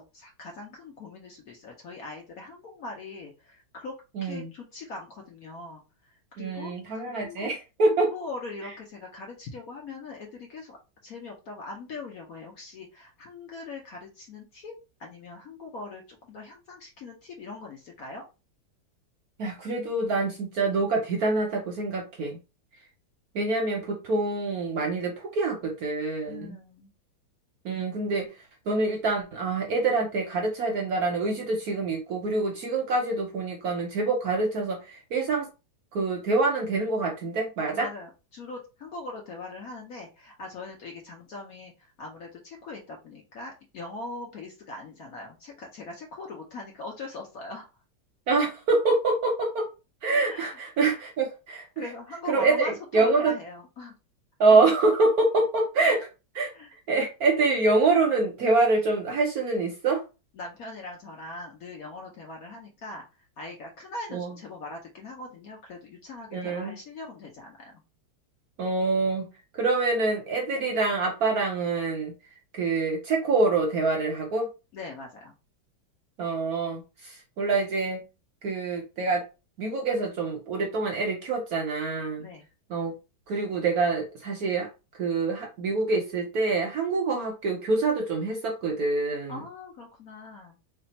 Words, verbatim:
사 가장 큰 고민일 수도 있어요. 저희 아이들의 한국말이 그렇게 음. 좋지가 않거든요. 그리고 음 당연하지. 한국어를 이렇게 제가 가르치려고 하면은 애들이 계속 재미없다고 안 배우려고 해요. 혹시 한글을 가르치는 팁? 아니면 한국어를 쪼끔 더 향상시키는 팁 이런 건 있을까요? 야 그래도 난 진짜 너가 대단하다고 생각해. 왜냐면 보통 많이들 포기하거든. 음. 음 근데 너는 일단 '아 애들한테 가르쳐야 된다.'라는 의지도 지금 있고 그리고 지금까지도 보니까는 제법 가르쳐서 일상 그 대화는 되는 것 같은데 맞아? 맞아요. 주로 한국어로 대화를 하는데 아 저희는 또 이게 장점이 아무래도 체코에 있다 보니까 영어 베이스가 아니잖아요. 체카 제가 체코어를 못하니까 어쩔 수 없어요. 그래서 그럼 한국어로만 애들 소통을 영어는 해요. 어. 애 애들 영어로는 대화를 좀 할 수는 있어? 남편이랑 저랑 늘 영어로 대화를 하니까 아이가 큰아이는 좀 어. 제법 알아듣긴 하거든요. 그래도 유창하게 대화할 음. 실력은 되지 않아요. 어 그러면은 애들이랑 아빠랑은 그 체코어로 대화를 하고? 네 맞아요. 어 몰라 이제 그 내가 미국에서 좀 오랫동안 애를 키웠잖아. 네. 어 그리고 내가 사실 그 하 미국에 있을 때 한국어 학교 교사도 좀 했었거든. 아 그렇구나.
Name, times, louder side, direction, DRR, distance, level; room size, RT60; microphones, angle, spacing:
voice 1, 0.0-5.8 6.1-7.5 8.0-10.8 11.0-14.7 15.0-18.2 26.3-26.9 37.7-47.7 50.3-50.6 50.8-51.0 51.8-53.9 56.5-56.7 60.3-63.0 63.4-67.8 74.7-75.3 82.2-82.5 89.3-90.6, left 2 dB, 60° left, 1 dB, 1.0 m, -41 dB
voice 2, 4.2-4.5 6.4-8.1 19.4-22.4 23.3-26.6 27.6-28.3 28.7-35.5 35.9-37.9 48.3-49.6 50.0-51.6 52.3-53.3 54.4-56.1 56.3-56.5 56.9-60.0 64.1-64.3 66.3-66.8 68.6-69.3 69.5-72.1 72.5-74.5 76.2-78.0 78.4-79.2 79.6-82.3 82.7-82.9 83.3-84.7 85.0-89.4, right 3 dB, 60° right, 2 dB, 1.0 m, -25 dB
3.3 x 2.3 x 4.0 m, 0.29 s
omnidirectional pair, 2.2 m